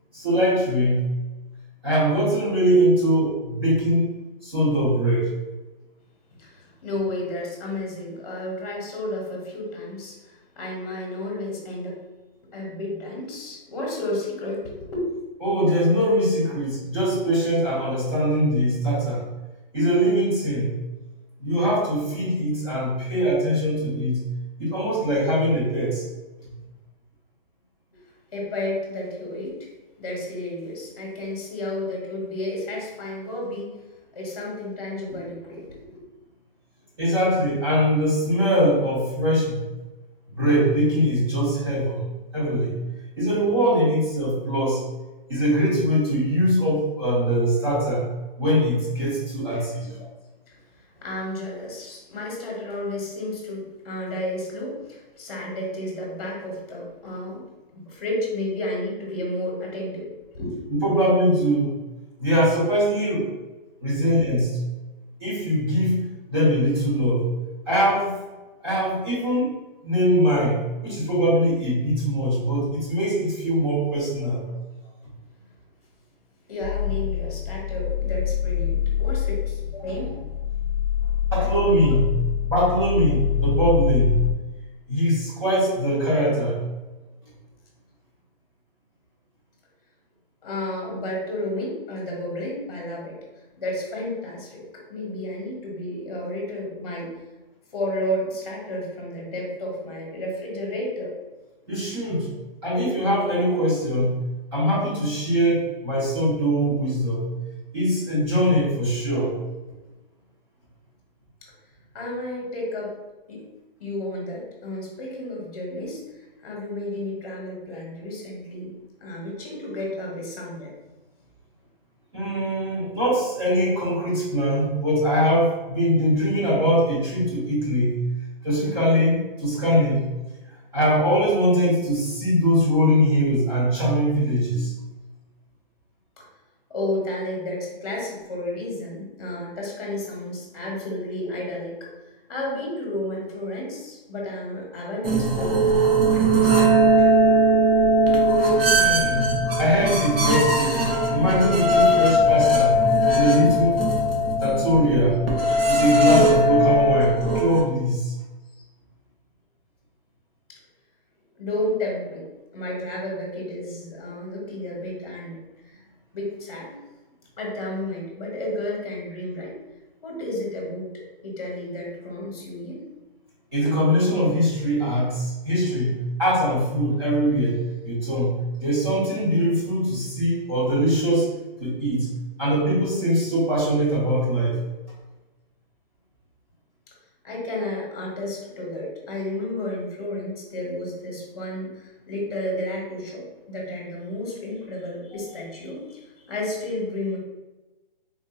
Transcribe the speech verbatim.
So lately, I am gotten really into baking sourdough bread. No way, that's amazing. I've tried soda a few times and mine always end up a bit dense. What's your secret? Oh, there's no real secret, just patience and understanding the starter. It's a living thing. You have to feed it and pay attention to it. It's almost like having a pet. A pet that you eat? That's hilarious. I can see how that would be a satisfying hobby. It's something tangible you create. Exactly, and the smell of fresh bread baking is just heaven, heavenly. It's a reward in itself. Plus, it's a great way to use up uh, the starter when it gets too active. I'm jealous. My starter always seems to uh, die slow. Sad that is the back of the uh, fridge. Maybe I need to be a more attentive. You probably do. They are surprisingly resilient if you give them a little love. I have I have even named mine, which is probably a bit much, but it makes it feel more personal. You have named your starter. That's brilliant. What's its name? Bartholomew, Bartholomew the Bubbling, he's quite the character. Uh, Bartholomew, uh, the bubbling. I love it. That's fantastic. Maybe I need to be uh, retrieve my forlorn starter from the depth of my refrigerator. You should. And if you have any question, I'm happy to share my sourdough wisdom. It's a journey for sure. I might take up y- you on that. Uh, speaking of journeys, have you made any travel plans recently? I'm itching to get away someday. Mm, not any concrete plan, but I have been dreaming about a trip to Italy, specifically Tuscany. I have always wanted to see those rolling hills and charming villages. Oh, Tanit, that's a classic for a reason. Uh, Tuscany sounds absolutely idyllic. I've been to Rome and Florence, but I'm, I haven't explored the countryside. I heard it's breathtaking. Imagine eating fresh pasta in a little trattoria with a glass of local wine. Pure bliss. Don't tempt me. My travel bucket is uh, looking a bit and bit sad at the moment, but a girl can dream, right? What is it about Italy that draws you in? It's a combination of history, arts, history, art and food everywhere you turn. There's something beautiful to see or delicious to eat, and the people seem so passionate about life. I can uh, attest to that. I remember in Florence there was this one little gelato shop that had the most incredible pistachio. I still dream.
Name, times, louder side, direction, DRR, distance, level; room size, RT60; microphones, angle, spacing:
voice 1, 0.1-1.1 1.8-4.1 4.4-5.3 15.4-19.3 19.7-20.7 21.4-24.3 24.6-26.0 26.4-26.5 37.0-39.7 40.3-42.8 43.2-44.8 45.3-48.1 48.4-49.9 60.7-61.8 62.2-63.3 63.8-64.6 65.2-67.3 67.7-68.1 68.6-69.5 69.8-74.5 81.3-84.2 84.9-86.6 101.7-102.3 102.6-104.2 104.5-107.3 107.7-109.4 122.1-128.0 128.4-130.1 130.7-134.7 148.7-153.8 154.4-155.2 155.7-158.1 173.5-181.3 181.6-182.1 182.4-184.6, equal, 25° right, -8 dB, 0.9 m, -22 dB
voice 2, 6.4-12.0 12.5-15.1 28.3-29.7 30.0-33.8 34.1-36.0 49.5-49.6 50.0-50.1 50.9-57.4 57.7-60.1 60.3-60.5 74.2-74.6 76.5-80.4 81.0-81.1 90.4-93.2 93.6-97.1 97.7-101.2 111.4-111.5 111.9-112.9 113.3-113.4 113.8-118.7 119.0-120.7 136.2-136.3 136.7-141.9 142.3-145.8 146.1-147.1 158.5-158.6 160.5-160.6 161.3-162.2 162.5-165.4 165.6-165.8 166.1-166.7 167.4-169.5 170.0-170.9 171.2-172.8 187.2-197.2, left 1 dB, 40° left, -2 dB, 0.9 m, -32 dB
sound 1, 76.6-84.3, left 10 dB, 60° left, 0.6 m, -25 dB
sound 2, 145.0-157.6, equal, 80° right, 0.9 m, -19 dB
3.6 x 2.3 x 2.4 m, 1.1 s
hypercardioid pair, 175°, 29 cm